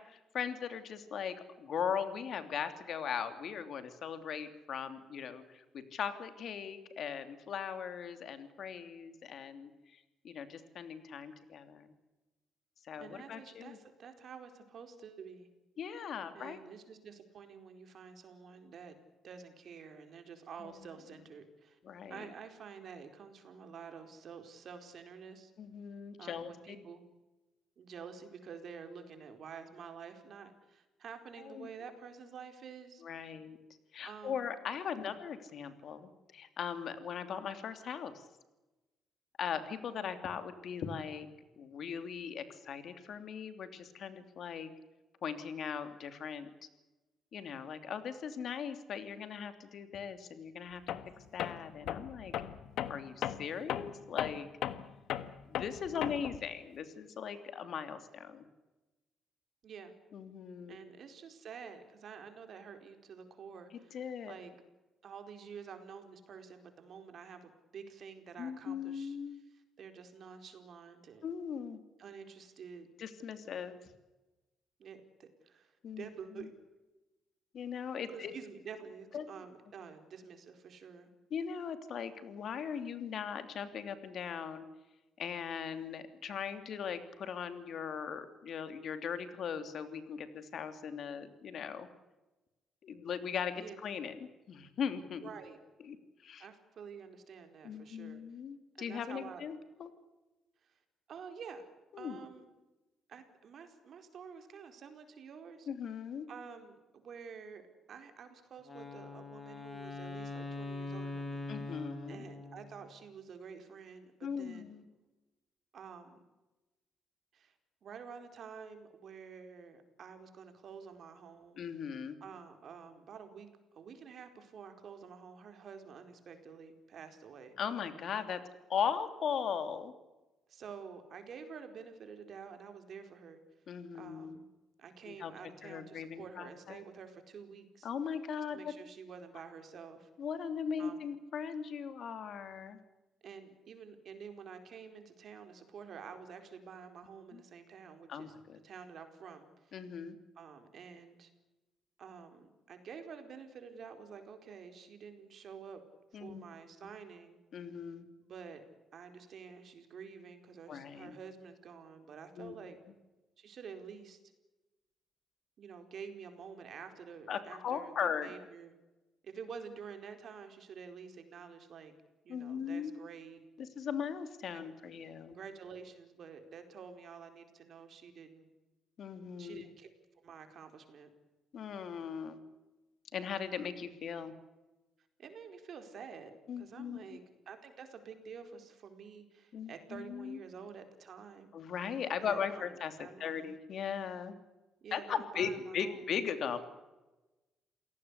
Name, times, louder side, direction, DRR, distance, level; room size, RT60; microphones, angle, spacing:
voice 1, 0.0-11.9 12.8-13.8 15.8-16.6 20.6-20.7 21.8-22.3 25.6-26.8 31.4-31.7 33.0-33.6 33.9-38.2 39.4-41.3 41.6-44.7 45.2-46.5 47.3-50.9 51.3-52.3 52.9-54.5 55.4-58.4 60.1-60.8 63.7-64.3 68.4-69.4 71.2-71.8 73.0-73.8 75.8-76.0 77.5-78.3 79.1-79.3 81.3-84.6 85.2-91.9 92.8-95.2 95.8-96.0 96.2-96.5 97.6-99.9 101.9-102.3 105.7-106.3 111.5-112.3 114.2-114.8 121.6-122.2 127.6-128.4 128.7-129.9 133.7-134.4 135.1-135.3 135.6-136.8 137.8-138.7 140.2-142.8 147.3-147.4 148.1-148.6 149.7-150.2 156.1-156.5 157.5-158.1 160.7-161.2 162.4-162.6 167.3-168.3 172.3-172.9 173.6-175.4 179.0-179.6 181.5-182.4 183.1-184.3 186.5-187.0 189.5-190.4 191.5-194.4 194.9-196.7, left 7 dB, 65° left, 10 dB, 3.1 m, -39 dB
voice 2, 13.0-15.5 16.3-19.0 19.2-21.8 22.1-25.5 26.2-27.0 27.8-33.0 34.0-34.5 35.0-35.2 55.8-56.2 59.6-59.9 60.7-64.5 65.0-69.2 69.5-71.3 72.0-72.9 74.8-76.5 78.1-81.1 93.6-93.8 95.2-95.6 96.4-98.2 98.8-99.4 100.6-100.8 101.1-101.7 102.0-102.4 103.1-105.7 106.3-107.6 107.9-111.5 112.1-114.8 115.7-116.2 117.3-117.5 117.8-121.6 122.2-123.5 123.7-127.5 130.5-133.4 133.9-134.5 134.8-137.9 138.4-140.1 140.8-141.0 143.2-148.3 148.6-149.7 150.4-151.3 152.0-155.8 156.1-157.4 158.2-158.6 158.9-162.8 163.4-164.2 165.6-168.7 169.2-171.9 172.2-173.4 174.5-174.7 175.3-178.5 179.4-179.9 180.2-181.1 185.2-187.2 187.5-191.5 192.2-192.7 193.0-193.5 194.8-196.0, right 6 dB, 60° right, 7 dB, 4.5 m, -49 dB
Tools, 50.9-51.1 51.4-56.4, left 11 dB, 80° left, 1.5 m, -37 dB
Wind instrument woodwind instrument, 108.6-112.8, left 3 dB, 25° left, 7.9 m, -42 dB
28.0 x 18.0 x 8.4 m, 1.1 s
cardioid pair, 90°, 0 cm